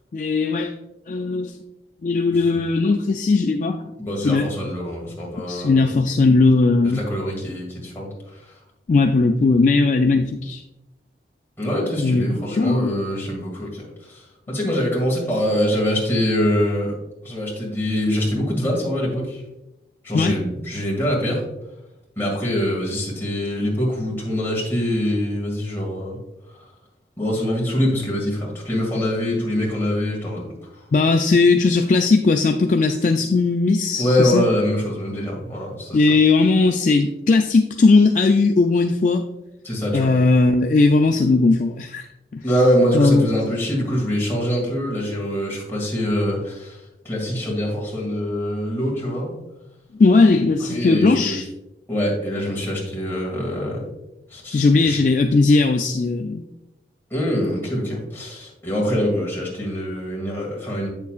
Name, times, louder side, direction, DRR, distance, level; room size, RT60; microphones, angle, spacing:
voice 1, 0.1-0.7 1.1-1.6 2.0-3.9 4.2-4.5 5.5-7.0 8.9-10.6 12.0-12.9 20.1-20.4 30.9-34.5 35.9-39.3 39.9-42.1 42.3-42.4 42.9-43.3 50.0-51.4 54.5-56.4, left 3 dB, 45° left, 4 dB, 0.3 m, -18 dB
voice 2, 4.0-5.8 6.9-8.1 11.6-17.0 17.2-19.4 20.0-21.5 22.2-26.2 27.2-30.5 34.0-36.2 39.6-40.1 42.4-49.3 50.7-51.4 51.9-53.8 54.3-55.0 57.1-60.9, equal, 15° left, -3 dB, 2.1 m, -24 dB
8.1 x 6.9 x 2.4 m, 0.93 s
head